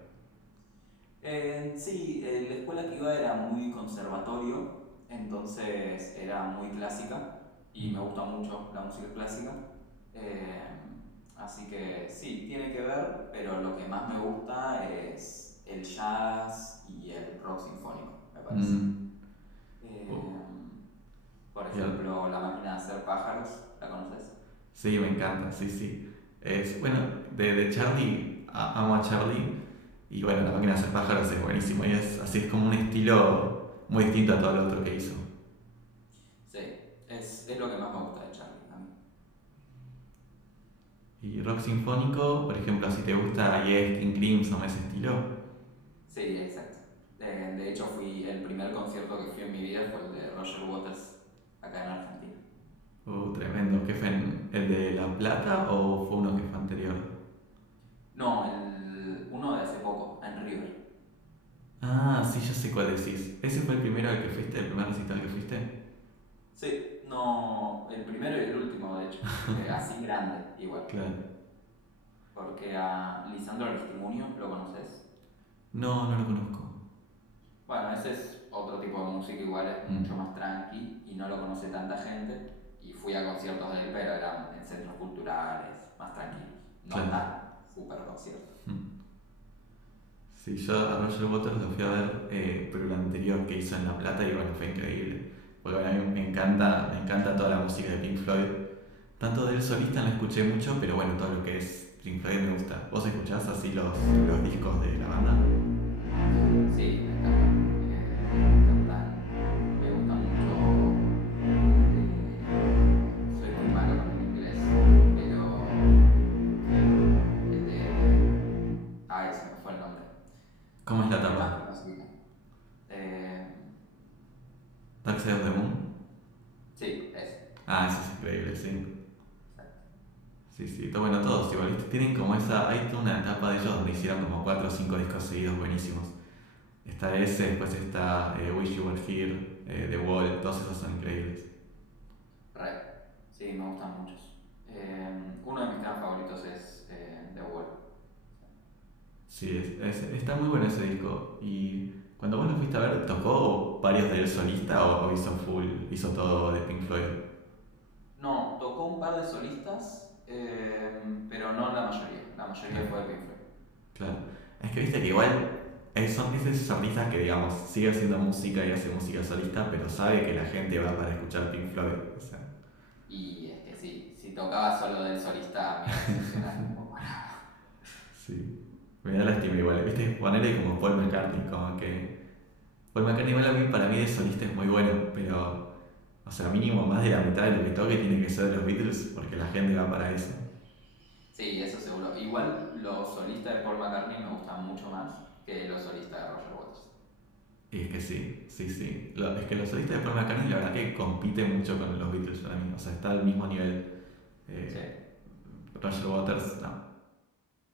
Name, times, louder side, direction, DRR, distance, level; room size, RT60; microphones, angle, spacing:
voice 1, 1.2-4.6 5.1-7.2 7.7-9.6 10.1-10.9 11.3-18.6 19.8-20.8 21.5-24.3 36.5-36.7 37.1-38.9 46.1-46.8 47.2-51.1 51.6-52.4 58.1-60.7 66.6-69.2 69.5-70.8 72.3-75.0 77.7-82.4 82.8-86.5 86.8-87.3 87.8-88.4 106.3-107.5 107.8-109.3 109.7-111.0 111.7-112.5 113.3-114.7 115.1-115.9 117.5-118.3 119.1-120.0 121.2-122.1 122.9-123.7 126.8-127.3 129.6-129.7 142.5-142.7 143.3-144.3 144.6-147.7 158.2-163.4 173.1-177.4 177.8-178.1 191.3-195.2 195.5-196.8 204.7-204.9, left 1 dB, 35° left, -4 dB, 0.9 m, -36 dB
voice 2, 18.5-18.9 20.1-20.2 21.7-21.9 24.8-25.9 26.4-28.2 28.5-29.5 30.1-33.5 33.9-35.2 41.2-45.2 53.1-57.1 61.8-65.6 69.2-69.6 70.9-71.1 75.7-76.7 79.9-80.0 86.9-87.1 88.7-88.8 90.5-95.2 95.6-98.5 99.2-105.4 115.5-115.6 120.9-121.5 125.0-125.8 127.7-128.8 130.6-136.1 137.0-141.3 149.3-151.8 152.2-157.1 162.7-162.8 164.0-165.4 165.9-172.0 172.3-172.4 175.9-176.7 177.0-177.1 178.2-178.5 179.0-182.0 182.9-185.6 186.3-190.4 197.7-203.8 204.5-204.8 205.4-206.7, right 2 dB, 35° right, 1 dB, 0.5 m, -29 dB
sound 1, 103.9-118.7, left 2 dB, 65° left, 0.7 m, -23 dB
3.7 x 2.7 x 2.3 m, 1.1 s
wide cardioid pair, 55°, 43 cm